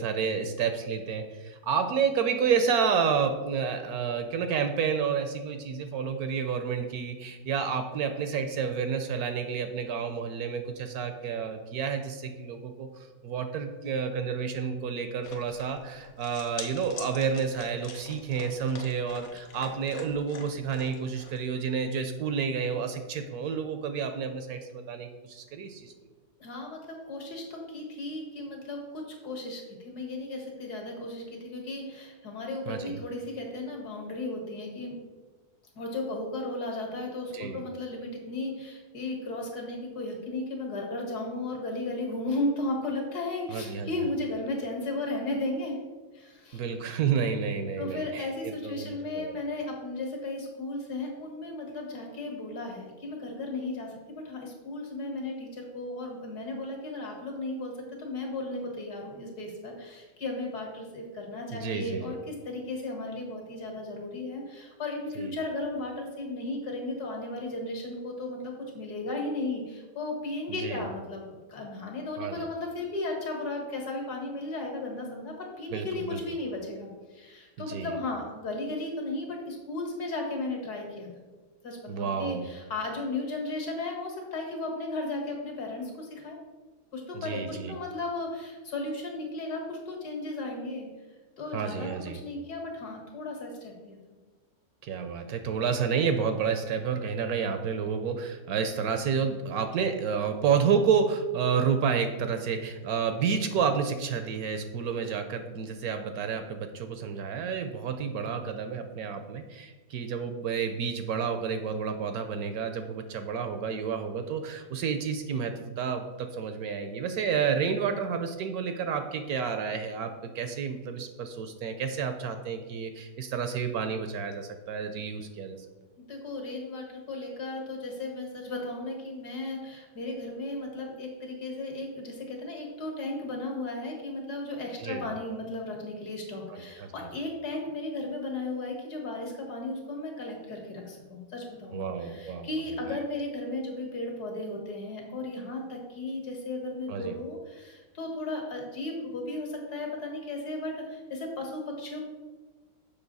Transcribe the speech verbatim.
सारे स्टेप्स लेते हैं। आपने कभी कोई ऐसा अ अ, क्यों ना कैम्पेन और ऐसी कोई चीज़ें फ़ॉलो करी है गवर्नमेंट की या आपने अपने साइड से अवेयरनेस फैलाने के लिए अपने गाँव मोहल्ले में कुछ ऐसा क किया है जिससे कि लोगों को वाटर क कंज़र्वेशन को लेकर थोड़ा-सा अ, यू नो अवेयरनेस आए, लोग सीखें, समझें और आपने उन लोगों को सिखाने की कोशिश करी हो जिन्हें जो स्कूल नहीं गए हों, अशिक्षित हों, उन लोगों को कभी आपने अपने साइड से बताने की कोशिश करी इस चीज़ को? हाँ, मतलब कोशिश तो की थी कि मतलब कुछ कोशिश की थी। मैं ये नहीं कह सकती ज़्यादा कोशिश की थी क्योंकि हमारे हाँ ऊपर भी जी। थोड़ी-सी कहते हैं ना बाउंड्री होती है कि और जो बहू का रोल आ जाता है तो उसको तो जी। मतलब लिमिट इतनी कि क्रॉस करने की कोई हक ही नहीं कि मैं घर-घर जाऊँ और गली-गली घूमूँ। तो आपको लगता है हाँ जी, हाँ जी, कि हाँ मुझे जी। घर में चैन से वो रहने देंगे? बिल्कुल, नहीं, नहीं, नहीं, तो नहीं। फिर ऐसी ये तो सिचुएशन में बिल्कुल मैंने अपने जैसे कई स्कूल्स हैं, उनमें मतलब जाके बोला है कि मैं घर-घर नहीं जा सकती बट हाँ, स्कूल्स में मैंने टीचर को और मैंने बोला कि अगर आप लोग नहीं बोल सकते तो मैं बोलने को तैयार हूँ इस बेस पर कि हमें वाटर सेव करना जी, चाहिए जी, और जी। किस तरीके से हमारे लिए बहुत ही ज़्यादा ज़रूरी है। और इन फ्यूचर जी, अगर हम वाटर सेव नहीं करेंगे तो आने वाली जनरेशन को तो मतलब कुछ मिलेगा ही नहीं। वो पिएँगे जी। क्या मतलब? क नहाने-धोने हाँ को तो जी। मतलब फिर भी अच्छा-बुरा कैसा भी पानी मिल जाएगा गंदा-संदा पर पीने के लिए बिल्कुल, कुछ भी बिल्कुल। नहीं बचेगा। तो जी। मतलब हाँ, गली-गली तो नहीं बट स्कूल्स में जाके मैंने ट्राई किया था। सच बताऊँ कि वॉव! आज जो न्यू जनरेशन है हो सकता है कि वो अपने घर जाके अपने पेरेंट्स को सिखाए। कुछ तो जी, परि कुछ तो जी। मतलब सॉल्यूशन निकलेगा, कुछ तो चेंजेज़ आएँगे। तो हाँ जी, ज़्यादा हाँ तो जी। कुछ नहीं किया बट हाँ, थोड़ा-सा स्टेप लिया था। क्या बात है! थोड़ा-सा नहीं, ये बहुत बड़ा स्टेप है और कहीं न कहीं आपने लोगों को अ, इस तरह से जो आपने अ, पौधों को अ, रोपा है एक तरह से अ, बीज को आपने शिक्षा दी है स्कूलों में जाकर जैसे आप बता रहे हैं आपने बच्चों को समझाया है, ये बहुत ही बड़ा कदम है अपने आप में कि जब वो ब बीज बड़ा होकर एक बहुत बड़ा पौधा बनेगा, जब वो बच्चा बड़ा होगा, युवा होगा तो उसे ये चीज़ की महत्वता तब समझ में आएगी। वैसे अ, रेन वाटर हार्वेस्टिंग को लेकर आपके क्या राय है? आप कैसे मतलब इस पर सोचते हैं? कैसे आप चाहते हैं कि इस तरह से भी पानी बचाया जा सकता है, रीयूज़ किया जा सकता है। देखो रेन वाटर को लेकर तो जैसे मैं सच बताऊँ ना कि मैं मेरे घर में मतलब एक तरीके से एक जैसे कहते हैं ना एक तो टैंक बना हुआ है कि मतलब जो एक्स्ट्रा जी। पानी मतलब रखने के लिए स्टॉक हाँ जी, हाँ जी, और हाँ जी। एक टैंक मेरे घर में बनाया हुआ है कि जो बारिश का पानी उसको मैं कलेक्ट करके रख सकूँ। सच बताऊँ तो। वाओ! वाह, कि वाह! अगर नाइस। मेरे घर में जो भी पेड़-पौधे होते हैं और यहाँ तक कि जैसे अगर मैं हाँ जी। बोलूँ तो थोड़ा अजीब वो भी हो सकता है पता नहीं कैसे बट जैसे पशु-पक्षियों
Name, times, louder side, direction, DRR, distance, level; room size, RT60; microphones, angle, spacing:
voice 1, 0.0-12.9 13.2-25.9 32.7-33.0 37.3-37.6 43.5-43.9 46.5-49.4 61.5-62.1 65.2-65.3 70.6-70.8 72.2-72.4 75.7-76.2 77.7-78.0 81.9-82.5 87.1-87.7 91.5-92.2 94.8-125.6 134.8-135.1 136.5-136.9 141.7-142.5 142.9-143.0 146.9-147.1, right 6 dB, 70° right, 7 dB, 1.0 m, -30 dB
sound 1, 15.2-21.4, left 4 dB, 50° left, 1.1 m, -45 dB
voice 2, 26.4-34.9 35.8-45.8 46.1-46.6 47.8-81.1 81.6-86.4 86.9-90.9 91.4-91.9 92.2-94.0 126.0-152.0, left 2 dB, 65° left, 1 dB, 2.1 m, -35 dB
7.0 x 5.6 x 4.1 m, 1.3 s
omnidirectional pair, 1.8 m